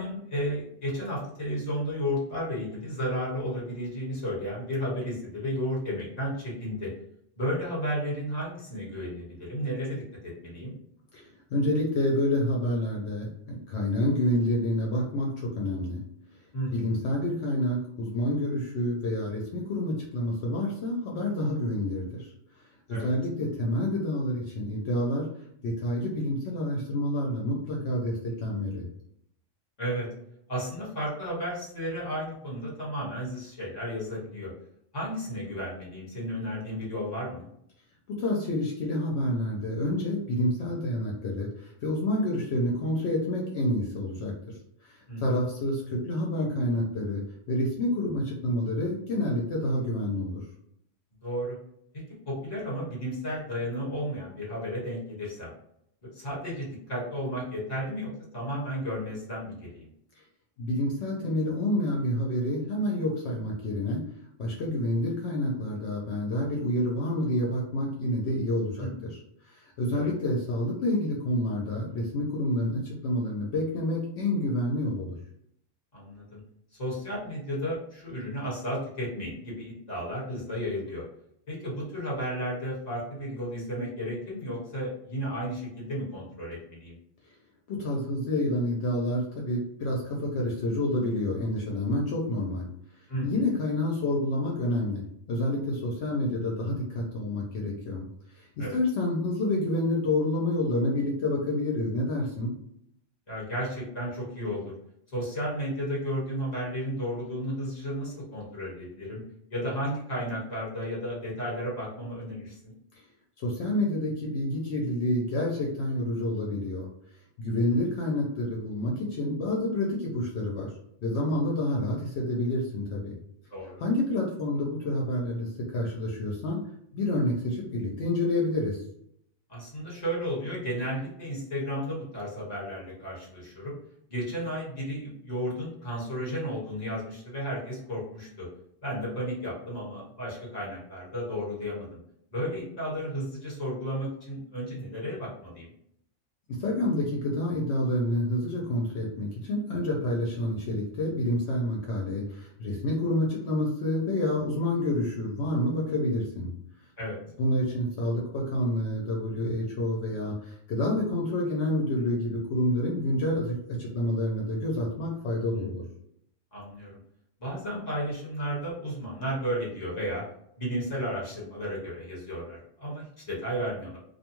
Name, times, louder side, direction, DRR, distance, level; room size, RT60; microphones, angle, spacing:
voice 1, 0.0-6.9 7.4-10.7 16.5-16.9 22.9-23.1 29.8-30.1 30.5-34.5 34.9-37.5 45.1-45.2 51.2-51.5 52.3-55.5 56.1-59.9 68.8-69.0 69.9-70.1 75.9-76.4 76.8-81.0 81.5-87.0 93.1-93.4 98.6-98.8 103.3-104.7 105.1-109.2 109.5-112.7 123.5-123.8 129.5-133.7 134.1-138.5 138.8-142.0 142.3-145.7 157.0-157.2 165.5-165.7 166.5-167.0 167.4-170.2 170.6-174.0, equal, 35° left, -5 dB, 1.3 m, -33 dB
voice 2, 11.1-16.0 16.7-22.3 22.9-25.2 25.6-28.8 38.2-44.3 44.8-47.2 47.5-50.4 60.6-64.0 64.4-68.9 69.5-75.2 87.7-92.7 93.2-98.1 98.4-102.5 112.9-113.0 113.4-116.9 117.4-120.7 121.0-123.1 123.8-126.6 126.9-128.8 146.5-156.5 157.4-165.8, left 1 dB, 65° left, -2 dB, 0.8 m, -28 dB
2.5 x 2.2 x 2.9 m, 0.72 s
omnidirectional pair, 1.2 m